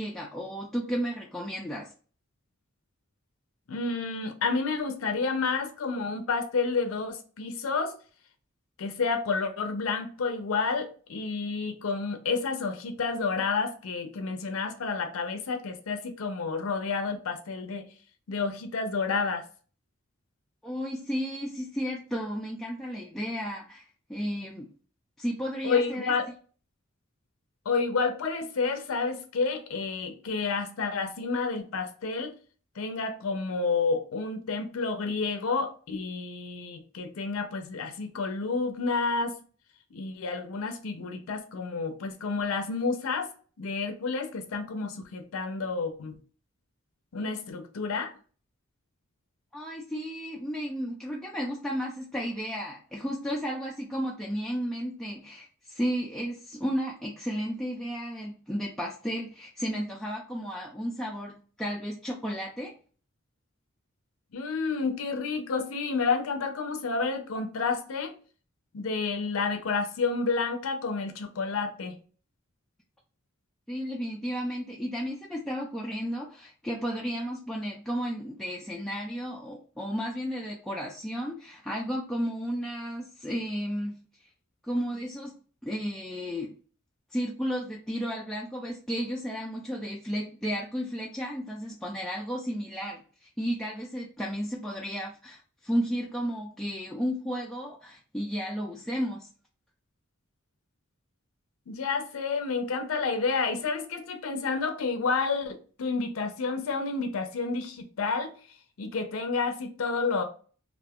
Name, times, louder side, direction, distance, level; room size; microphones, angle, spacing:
voice 1, 0.0-1.9 20.6-23.8 24.1-24.7 25.2-26.1 49.5-62.7 73.7-84.0 84.6-85.3 85.6-86.6 87.1-99.3, equal, ahead, 0.3 m, -33 dB
voice 2, 3.7-7.9 8.8-17.9 18.3-19.4 25.6-26.3 27.7-32.4 32.8-39.4 39.9-43.3 43.6-46.1 47.1-48.1 64.3-68.1 68.7-72.0 101.7-108.3 108.8-110.2, left 4 dB, 80° left, 0.5 m, -30 dB
2.4 x 2.3 x 3.4 m
head